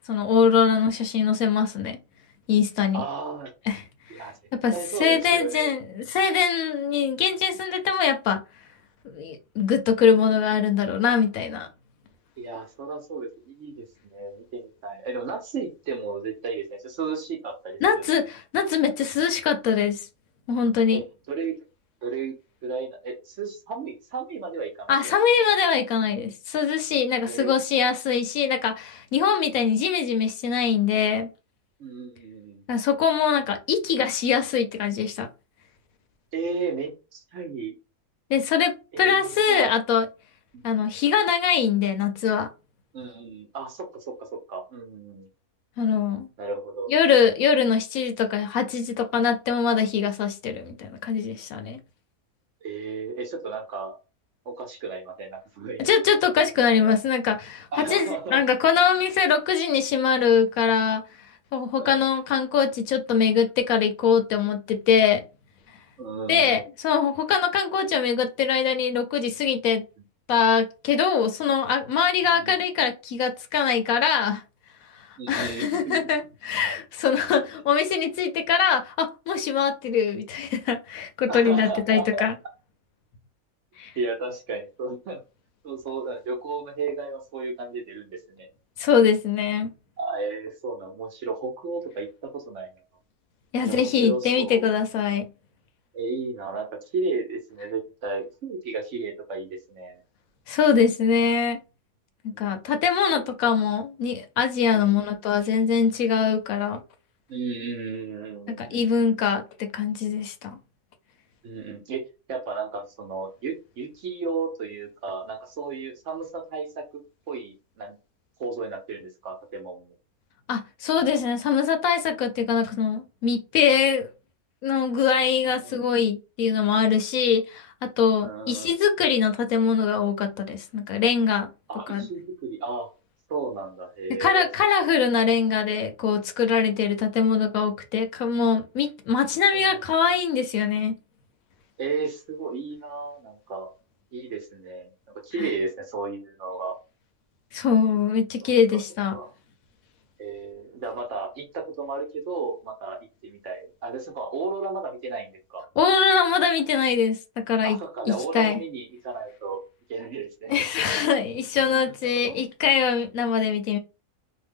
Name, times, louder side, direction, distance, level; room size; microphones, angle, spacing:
voice 1, 0.1-2.0 2.5-3.0 3.7-3.8 4.6-4.7 5.0-8.4 9.0-11.7 17.8-20.1 20.5-21.0 24.9-31.3 32.7-35.3 38.3-40.1 40.6-42.5 45.8-46.3 46.9-51.8 55.8-61.0 61.5-65.2 66.3-69.8 70.3-74.4 75.3-82.3 83.8-83.9 88.8-89.7 93.5-95.3 100.5-101.6 102.2-106.8 108.6-110.6 120.5-124.1 124.6-131.5 131.9-132.1 134.2-140.9 145.4-145.5 147.5-149.2 155.8-157.8 158.1-158.6 160.5-163.8, left 7 dB, 75° left, 0.9 m, -23 dB
voice 2, 2.9-3.5 4.1-4.3 4.7-5.7 12.4-18.1 20.9-21.6 22.0-22.3 22.6-25.1 27.3-27.5 31.8-32.6 36.3-37.7 38.9-39.7 40.5-40.7 42.9-45.3 46.4-46.9 52.6-53.9 54.5-55.9 56.4-56.9 57.7-58.4 61.8-62.0 66.0-66.7 72.3-72.6 75.2-76.1 81.3-82.3 84.0-85.2 85.6-88.5 90.0-92.7 93.6-94.6 95.9-100.0 103.0-103.3 104.7-105.0 107.3-109.2 111.4-112.0 112.3-117.0 117.3-118.0 118.4-119.9 125.5-125.8 128.2-128.7 131.7-132.9 133.3-134.5 139.5-139.8 141.8-143.7 144.1-144.9 145.2-146.8 148.4-148.8 149.1-149.3 150.2-155.6 157.6-159.6 159.9-160.7 161.7-161.9 162.2-162.4, right 4 dB, 60° right, 0.9 m, -33 dB
2.7 x 2.2 x 3.4 m
omnidirectional pair, 1.6 m